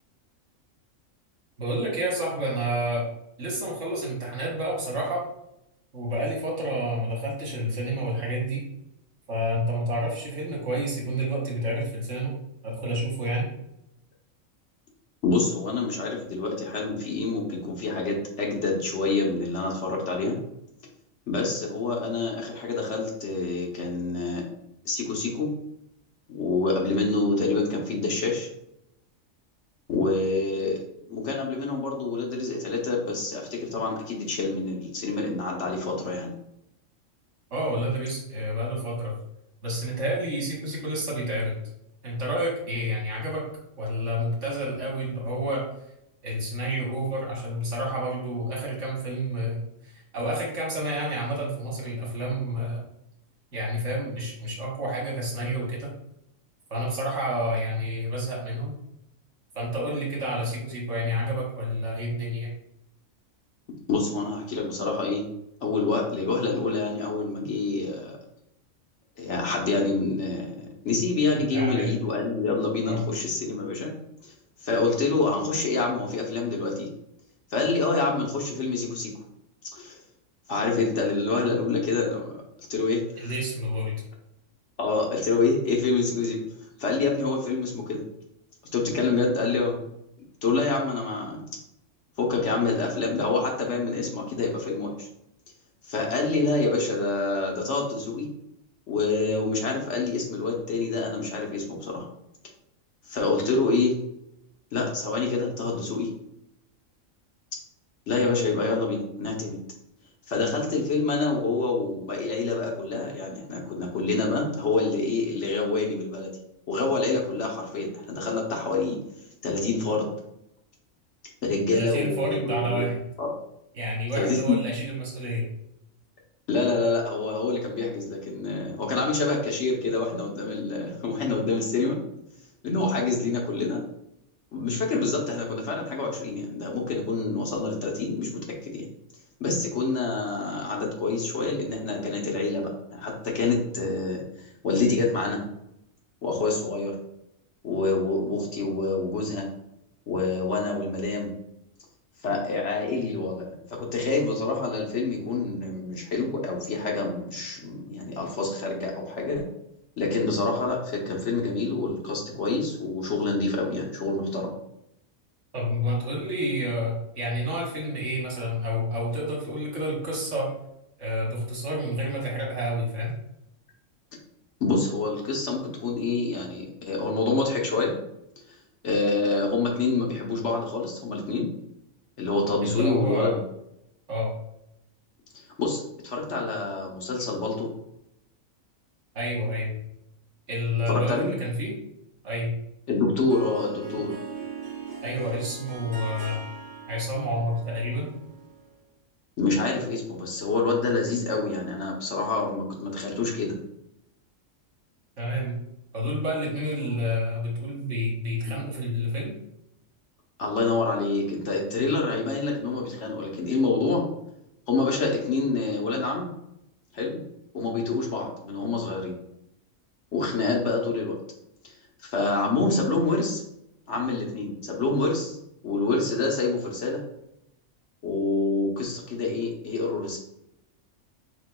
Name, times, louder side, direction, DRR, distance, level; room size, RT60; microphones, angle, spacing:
voice 1, 1.6-3.1 3.4-5.2 5.9-8.6 9.3-12.3 12.6-13.5 37.5-39.2 39.6-41.6 42.0-43.4 43.8-45.7 46.2-52.8 53.5-55.9 56.7-58.7 59.5-62.5 71.3-72.0 72.8-73.1 83.2-84.0 121.7-122.9 123.7-125.5 165.5-170.5 171.0-173.1 182.6-183.3 184.1-184.3 189.1-189.8 190.5-191.7 192.2-192.5 195.0-196.4 196.9-198.1 205.2-205.6 205.9-209.4, equal, 65° right, -3 dB, 1.6 m, -29 dB
voice 2, 15.2-20.4 21.3-24.4 24.8-25.5 26.3-28.5 29.9-30.8 31.1-36.3 63.9-65.3 65.6-68.2 69.2-73.9 74.2-74.3 74.6-76.9 77.5-79.1 79.7-80.0 80.5-82.4 82.7-83.3 84.8-86.4 86.8-88.0 88.7-89.8 90.4-91.4 92.2-95.1 95.9-98.3 98.9-102.0 103.1-104.0 104.7-106.1 108.1-109.6 110.3-116.3 116.7-119.0 119.4-120.1 121.4-122.8 123.2-123.3 124.1-124.6 126.5-132.0 132.6-133.8 134.5-138.9 139.4-145.4 146.2-147.0 147.6-149.5 150.1-151.4 152.2-159.5 160.0-164.5 174.6-178.0 178.8-181.5 182.2-183.4 185.3-187.7 190.9-191.3 192.9-194.2 199.4-203.6 210.4-214.1 214.7-216.3 216.9-217.2 217.5-219.2 220.1-221.2 221.6-221.7 222.0-223.4 223.9-225.4 225.6-227.0 228.0-230.2, left 3 dB, 65° left, 0 dB, 1.1 m, -27 dB
Harp, 192.9-198.7, right 4 dB, 45° right, 0.9 m, -40 dB
4.9 x 3.7 x 2.2 m, 0.80 s
omnidirectional pair, 1.4 m